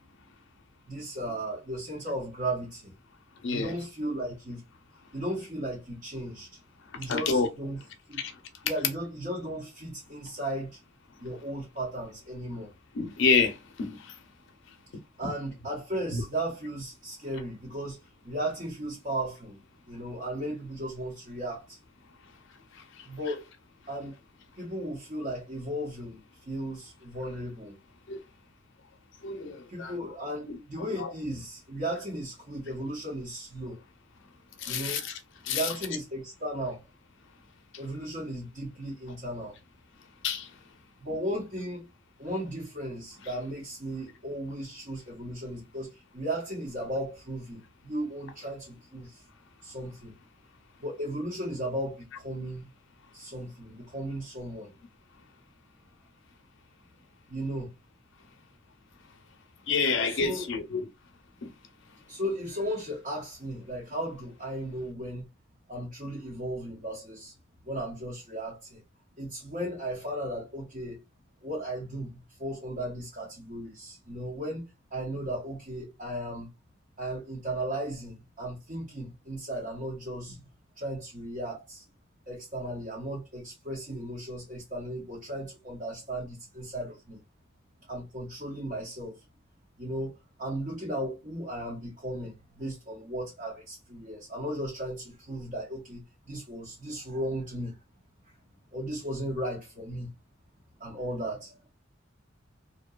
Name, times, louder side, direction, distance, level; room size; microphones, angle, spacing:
voice 1, 0.9-2.9 3.5-4.6 5.1-6.6 6.9-7.8 8.1-8.2 8.6-10.8 11.2-12.7 15.2-18.0 18.2-21.8 23.1-23.4 23.9-24.1 24.6-27.8 29.7-33.8 34.6-35.0 35.5-36.8 37.8-39.6 41.0-41.8 42.2-49.2 49.6-50.1 50.8-52.7 53.1-54.7 57.3-57.7 60.0-60.5 62.1-65.2 65.7-67.3 67.6-68.8 69.2-71.0 71.4-74.6 74.9-76.5 77.0-80.4 80.8-81.8 82.3-87.2 87.9-89.2 89.8-90.1 90.4-97.7 98.7-100.1 100.8-101.6, right 1 dB, 40° right, 0.9 m, -35 dB
voice 2, 3.4-3.7 6.9-7.5 8.2-8.4 12.9-14.2 15.2-15.3 16.1-16.2 22.7-23.1 28.1-28.2 29.2-29.9 30.5-31.1 34.6-35.2 35.4-35.7 40.2-40.5 59.7-60.9 61.4-61.5, left 4 dB, 65° left, 0.6 m, -29 dB
2.7 x 2.2 x 2.3 m
head